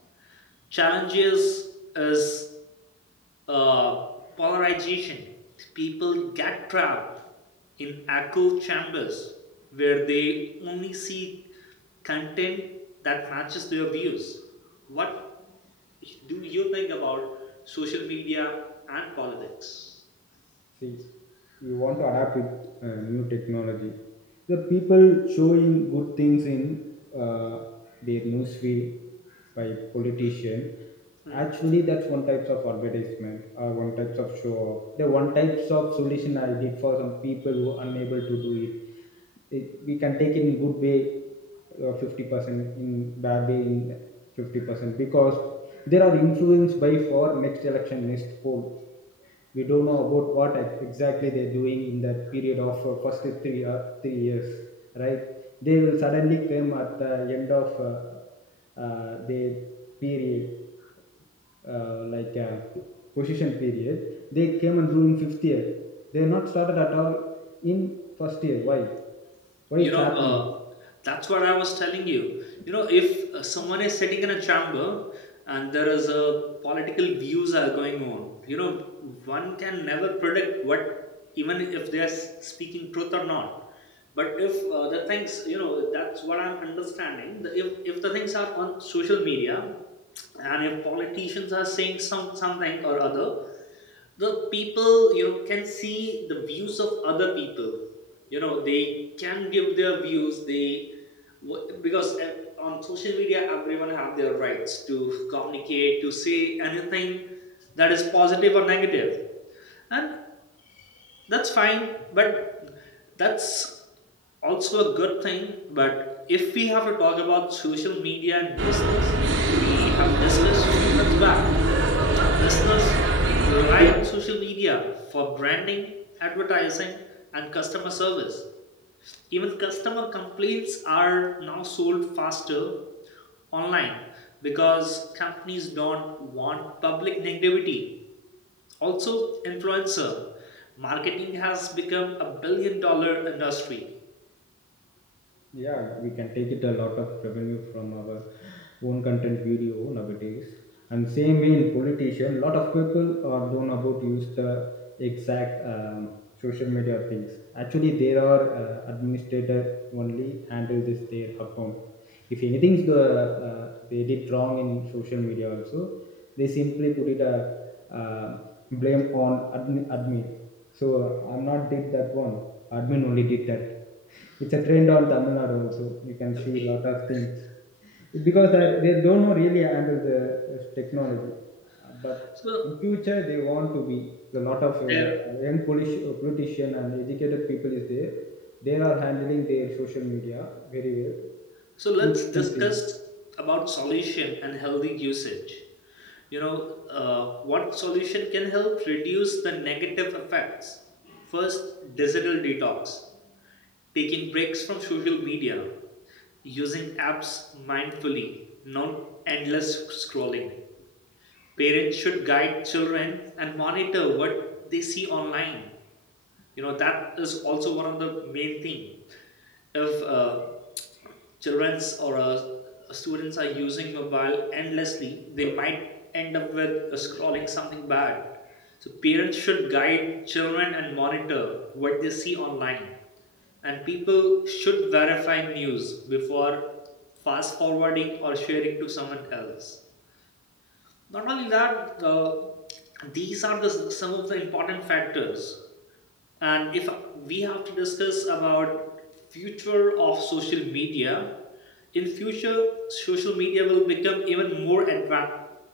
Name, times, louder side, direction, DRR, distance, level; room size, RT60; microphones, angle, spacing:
voice 1, 0.7-1.6 1.9-2.4 3.5-4.0 4.4-5.3 5.8-7.0 7.8-9.3 9.7-11.3 12.0-12.6 13.0-14.4 14.9-15.2 16.0-17.3 17.7-18.6 18.9-20.0 31.3-31.4 69.8-70.4 71.0-80.9 81.4-83.5 84.2-89.7 90.3-93.4 94.2-97.7 98.3-100.8 101.4-107.3 107.8-109.1 109.6-110.1 111.3-112.9 113.2-113.7 114.4-116.0 116.3-119.2 119.5-121.5 122.4-125.9 126.2-127.0 127.3-128.4 129.3-132.8 133.5-137.9 138.8-143.8 176.4-176.7 178.6-178.7 182.4-182.7 184.9-185.1 191.8-192.8 193.4-195.6 196.0-200.8 201.3-203.0 204.0-205.7 206.4-208.3 208.6-209.0 209.3-210.6 211.6-215.7 216.6-219.2 219.7-220.5 221.0-221.1 221.4-222.5 222.9-225.8 226.1-228.2 229.0-232.9 233.6-236.7 237.3-239.8 241.1-242.5 243.0-245.6 246.4-248.8 249.3-251.3 251.9-255.2, left 1 dB, 65° left, 4 dB, 3.7 m, -26 dB
voice 2, 21.6-22.5 22.8-23.9 24.5-26.8 27.1-27.6 28.0-28.9 29.3-30.7 31.3-38.7 39.5-41.1 41.7-43.9 44.4-45.4 45.7-48.7 49.5-54.6 54.9-55.2 55.6-58.2 58.8-59.6 60.0-60.5 61.6-62.9 63.2-64.0 64.3-65.7 66.1-67.2 67.6-67.9 68.2-68.9 69.7-70.4 110.8-111.3 145.5-150.5 150.9-154.6 155.0-156.1 156.4-157.3 157.5-161.8 162.1-165.9 166.4-167.5 167.9-168.4 168.7-170.3 170.8-172.4 172.7-173.6 174.1-177.3 177.8-181.3 181.8-182.2 182.6-184.1 184.3-188.1 188.6-191.1 192.0-192.7 201.1-201.3, left 1 dB, 45° left, 2 dB, 2.2 m, -25 dB
sound 1, 118.6-123.9, right 1 dB, 80° right, 3.4 m, -21 dB
27.0 x 14.5 x 6.9 m, 1.1 s
head